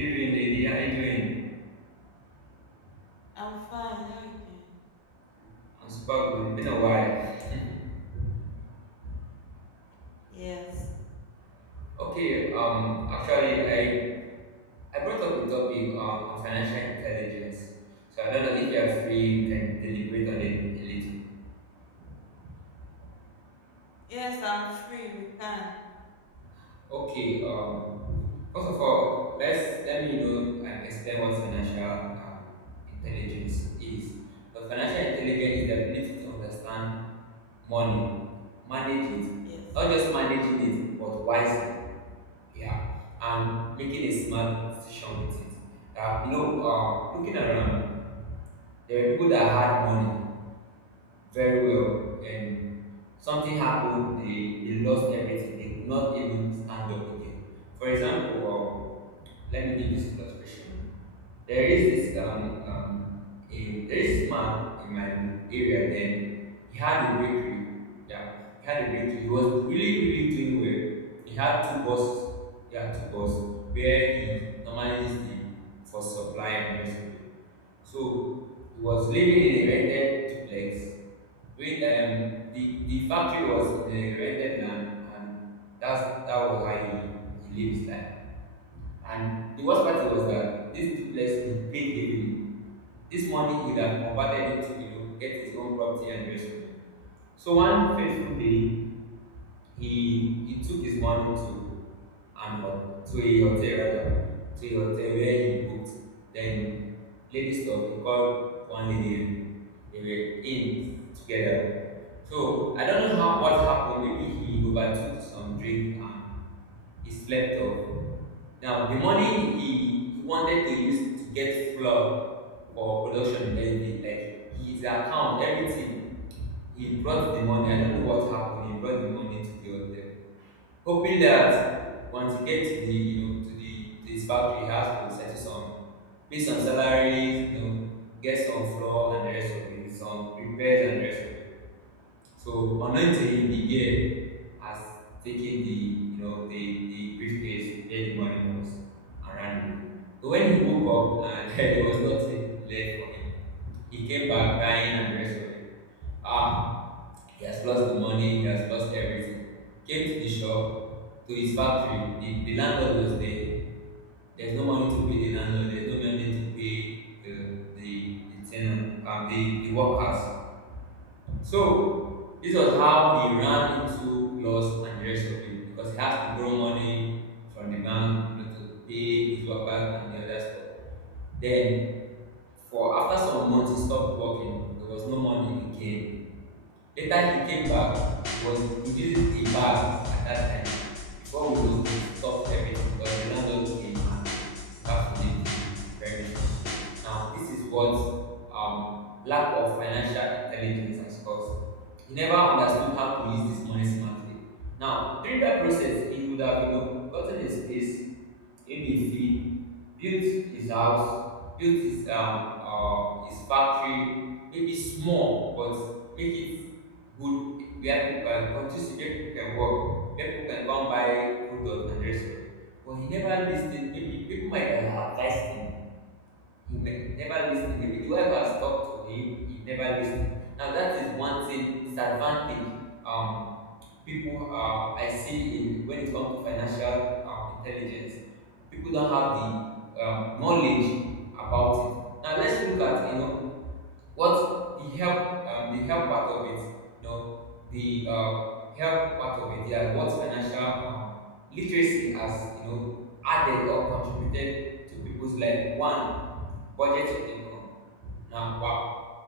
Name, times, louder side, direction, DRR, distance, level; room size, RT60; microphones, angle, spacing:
voice 1, 0.0-1.4 5.8-7.8 8.1-8.6 9.0-9.2 10.7-10.8 12.0-14.1 14.9-17.6 18.2-21.2 22.0-22.1 26.5-26.6 26.9-28.2 28.5-32.5 32.8-34.1 34.5-37.0 37.6-38.2 38.6-39.3 39.7-41.8 42.5-42.9 43.2-45.6 45.9-47.8 48.1-48.2 48.9-50.2 51.3-52.6 53.2-57.4 57.8-58.8 59.2-60.8 61.5-63.1 63.5-66.2 66.7-67.6 68.1-68.3 68.6-70.9 71.2-72.2 72.7-73.4 73.7-75.4 75.9-77.2 77.8-78.3 78.7-80.8 81.5-85.3 85.8-87.1 87.4-88.1 88.7-92.4 93.1-96.7 97.4-98.7 99.7-101.8 102.3-104.2 104.6-105.8 106.3-106.8 107.3-109.4 109.9-110.8 111.1-111.7 112.2-116.3 117.0-118.2 118.6-122.2 122.7-130.1 130.8-135.7 136.3-137.8 138.2-141.4 142.4-144.1 144.6-144.8 145.2-148.7 149.1-149.8 150.2-153.3 153.6-155.6 156.2-156.7 157.3-159.4 159.9-160.8 161.3-163.6 164.3-166.9 167.2-170.3 170.9-171.0 171.3-172.0 172.4-177.1 177.5-180.9 181.4-181.9 182.7-186.2 187.0-188.0 188.3-190.7 191.2-194.2 194.8-196.6 197.0-198.2 198.5-198.9 199.2-201.6 202.0-208.0 208.7-209.4 210.0-211.2 211.6-214.2 214.5-216.5 217.1-217.4 217.8-222.4 222.8-225.7 226.7-230.3 230.6-232.7 233.0-233.5 234.1-238.1 238.7-239.6 239.9-241.0 241.3-241.9 242.2-243.4 244.1-246.6 247.0-247.3 247.6-248.4 248.7-251.1 251.5-252.9 253.2-254.6 254.9-256.4 256.8-257.6 258.3-258.8, right 2 dB, 75° right, -4 dB, 1.4 m, -27 dB
voice 2, 3.4-4.8 10.3-10.7 24.1-25.7 39.5-39.6 71.3-71.4 242.8-243.0, left 2 dB, 85° left, -1 dB, 2.4 m, -36 dB
sound 1, 187.6-197.2, left 2 dB, 65° left, 2.0 m, -31 dB
6.1 x 2.6 x 2.7 m, 1.4 s
omnidirectional pair, 3.8 m